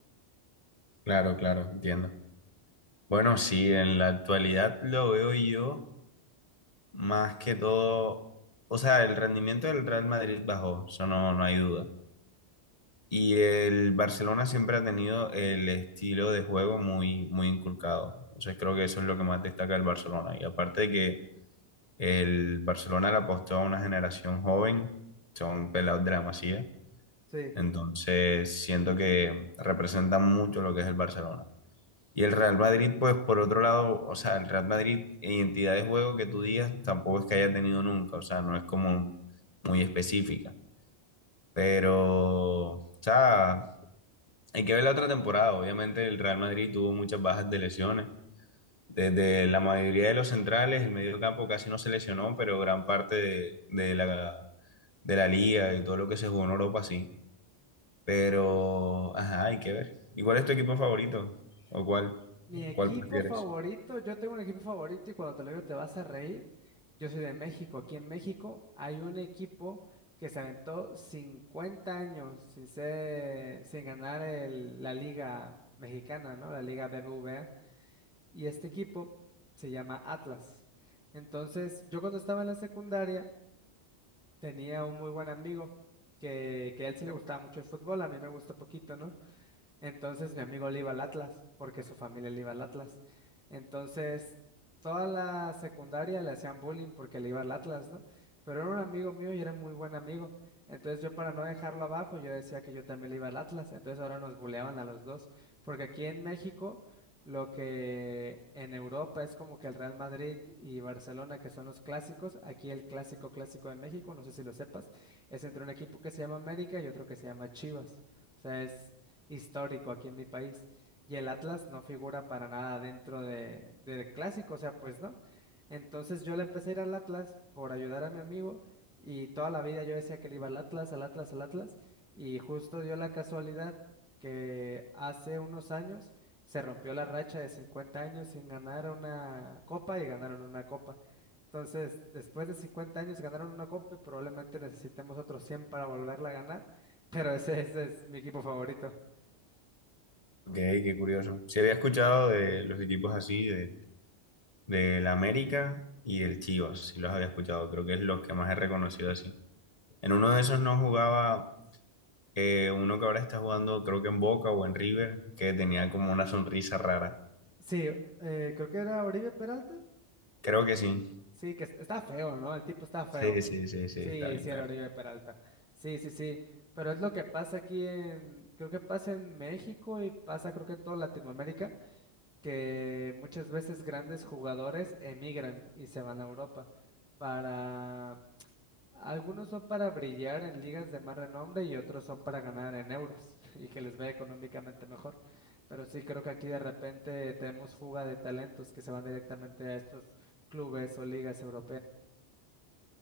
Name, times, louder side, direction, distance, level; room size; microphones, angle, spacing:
voice 1, 1.1-2.1 3.1-5.8 6.9-8.2 8.7-11.9 13.1-21.2 22.0-24.9 25.4-26.7 27.6-31.4 32.2-39.1 39.6-40.5 41.6-43.7 44.5-48.1 48.9-54.4 55.0-57.1 58.1-59.9 60.1-61.3 61.7-62.2 62.5-63.3 150.5-153.7 154.7-159.3 160.0-161.5 162.4-167.1 170.4-171.1 173.2-174.6, left 3 dB, 35° left, 1.3 m, -29 dB
voice 2, 62.5-66.4 67.0-69.8 70.2-77.5 78.3-79.1 79.6-80.6 81.1-83.2 84.4-85.7 86.2-88.4 88.7-89.5 89.8-91.3 91.6-93.2 93.5-94.3 94.8-100.3 100.7-106.8 107.3-117.9 118.4-118.7 119.3-120.6 121.1-125.4 125.7-127.3 127.6-128.6 129.0-131.7 132.1-133.7 134.2-136.1 136.5-140.9 141.5-146.6 147.1-148.9 167.7-169.8 171.4-173.4 174.0-176.4 176.8-182.0 182.4-186.7 187.2-188.2 188.9-201.8, equal, 5° right, 1.9 m, -40 dB
28.0 x 17.0 x 5.8 m
omnidirectional pair, 1.1 m